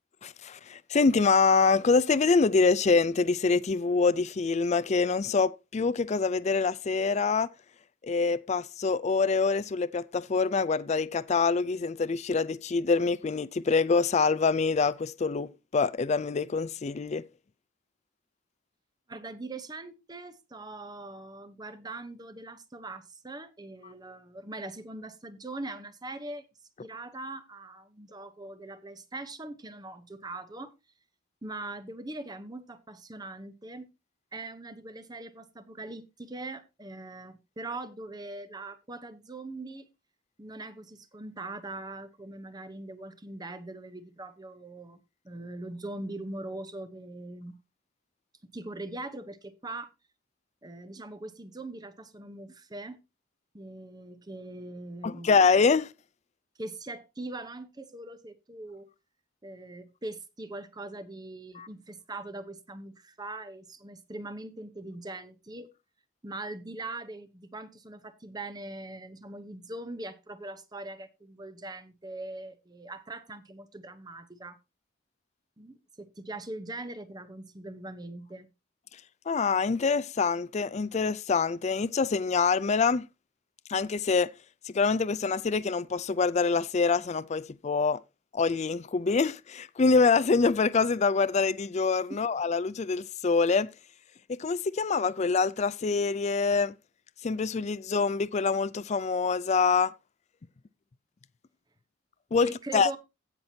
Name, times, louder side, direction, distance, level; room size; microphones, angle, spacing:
voice 1, 0.2-7.5 8.0-15.5 15.7-17.2 55.0-55.9 61.6-61.7 79.3-83.1 83.7-84.4 84.6-88.0 88.3-93.7 94.3-96.8 97.2-99.9 102.3-102.9, left 4 dB, 35° left, 0.4 m, -25 dB
voice 2, 19.1-26.5 26.8-30.7 31.4-33.9 34.3-39.9 40.4-47.6 48.5-49.9 50.6-53.0 53.5-55.4 56.6-58.9 59.4-65.7 66.2-74.6 75.6-78.5 102.4-103.0, right 2 dB, 20° right, 0.8 m, -41 dB
16.5 x 5.9 x 2.7 m
head